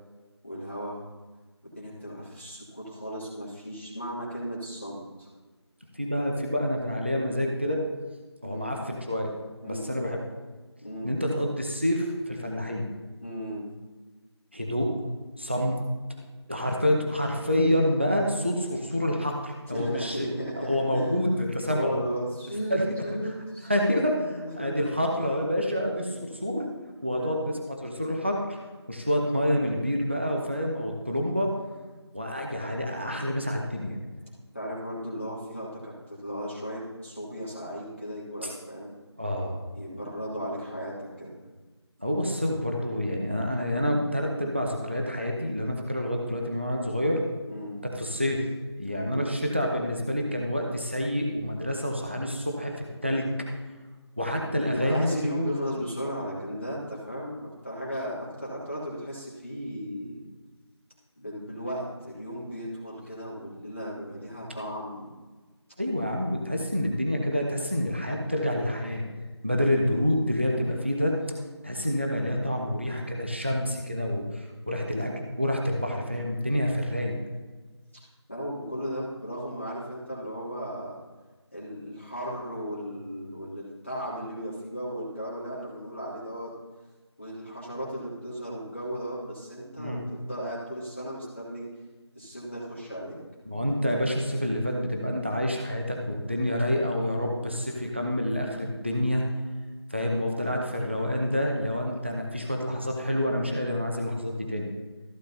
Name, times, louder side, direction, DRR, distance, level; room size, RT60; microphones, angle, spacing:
voice 1, 0.4-1.0 1.6-5.3 8.4-8.7 9.6-9.9 10.8-11.1 13.2-13.7 19.7-21.1 21.7-24.7 26.0-26.2 27.1-27.3 34.5-38.9 39.7-41.4 47.5-47.8 49.0-49.3 54.6-60.2 61.2-65.1 74.9-75.1 77.9-80.9 81.5-86.5 87.2-91.7 92.1-93.2, equal, 25° left, -7 dB, 2.7 m, -35 dB
voice 2, 5.9-7.8 8.4-9.3 9.6-10.2 11.0-12.8 14.5-14.9 15.4-15.8 16.5-20.3 20.6-22.0 22.7-23.1 23.7-24.2 24.6-26.7 27.0-28.6 28.9-31.5 32.1-34.0 38.4-38.5 39.2-39.6 42.0-47.2 47.8-48.5 48.8-53.3 54.2-55.1 65.8-69.0 69.4-71.1 71.6-77.1 89.8-90.0 93.5-99.2 99.9-104.7, equal, 25° right, 1 dB, 0.8 m, -28 dB
14.5 x 7.2 x 2.8 m, 1.3 s
figure-of-eight pair, 175°, 15 cm